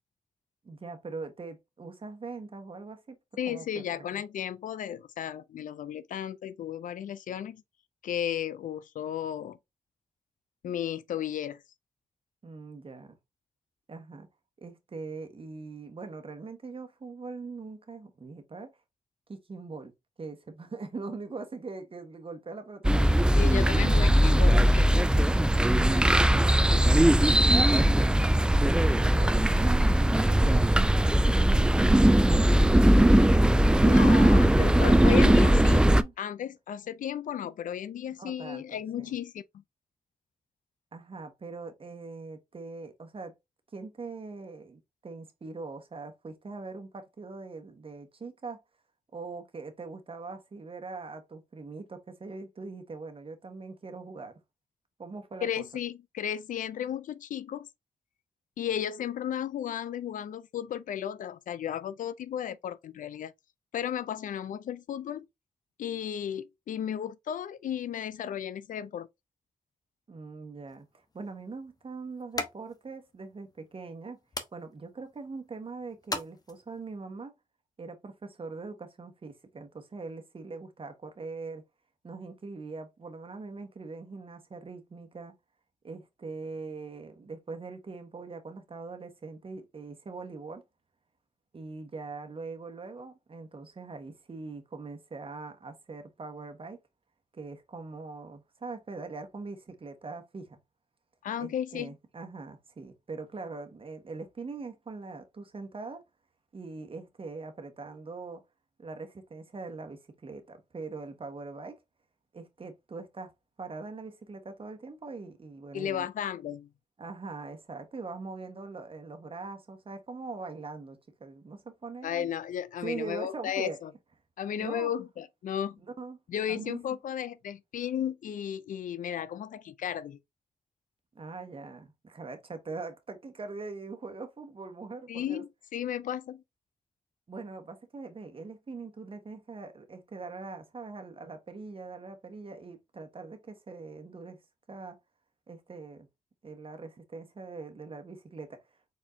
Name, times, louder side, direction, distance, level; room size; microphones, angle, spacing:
voice 1, 0.6-3.2 3.5-4.2 12.4-13.2 13.9-14.3 14.6-18.8 19.3-19.9 20.2-23.2 23.9-24.0 25.6-31.2 31.8-33.4 33.7-35.3 35.8-36.1 38.2-39.2 40.9-43.3 43.7-48.6 49.1-54.3 55.0-55.6 70.1-70.9 71.1-74.2 74.5-77.3 77.8-81.6 82.0-85.3 85.8-90.6 91.5-96.8 97.3-100.6 101.4-106.0 106.5-108.4 108.8-111.8 112.3-113.3 113.6-116.1 117.0-122.3 122.8-123.8 124.6-124.9 125.8-126.2 126.5-126.8 131.1-135.4 137.3-144.4 144.7-144.9 145.5-146.1 146.4-148.6, right 4 dB, 45° right, 1.2 m, -42 dB
voice 2, 3.4-7.6 8.0-9.6 10.6-11.6 23.3-24.9 33.9-39.4 55.4-57.7 58.6-63.3 63.7-65.3 65.8-69.1 101.2-101.9 115.7-116.7 122.0-123.9 124.4-125.8 126.3-130.2 135.1-136.4, left 9 dB, 85° left, 0.4 m, -34 dB
sound 1, 22.8-36.0, right 1 dB, 5° right, 0.3 m, -20 dB
sound 2, 70.7-77.0, left 2 dB, 30° left, 1.0 m, -42 dB
4.4 x 4.3 x 2.6 m
cardioid pair, 80°, 13 cm